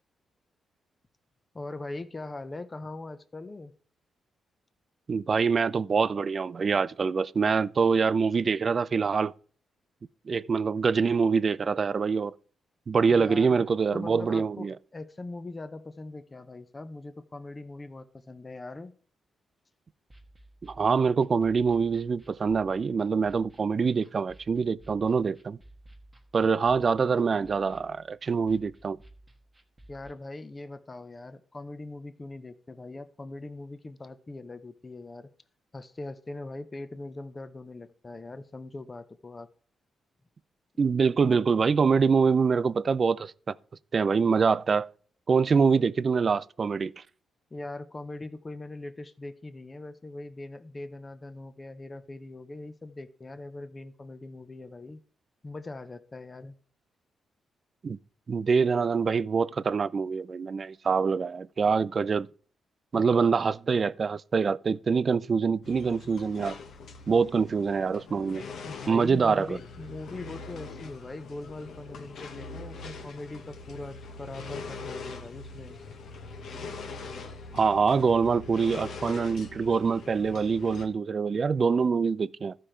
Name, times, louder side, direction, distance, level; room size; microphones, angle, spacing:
voice 1, 1.5-3.7 13.1-18.9 29.9-35.3 35.7-39.5 47.5-55.0 55.4-56.6 68.6-75.8, left 2 dB, 20° left, 0.6 m, -41 dB
voice 2, 5.1-9.3 10.3-12.3 12.9-14.7 20.6-25.6 26.3-29.0 40.8-43.5 43.9-44.9 45.3-46.9 57.8-58.0 58.3-62.3 62.9-66.5 67.1-68.4 68.9-69.6 77.5-82.5, right 5 dB, 40° right, 0.3 m, -25 dB
sound 1, 20.1-30.1, right 1 dB, 10° right, 1.2 m, -55 dB
sound 2, 65.6-80.9, left 4 dB, 70° left, 1.1 m, -42 dB
13.5 x 5.0 x 4.4 m
cardioid pair, 125°, 0 cm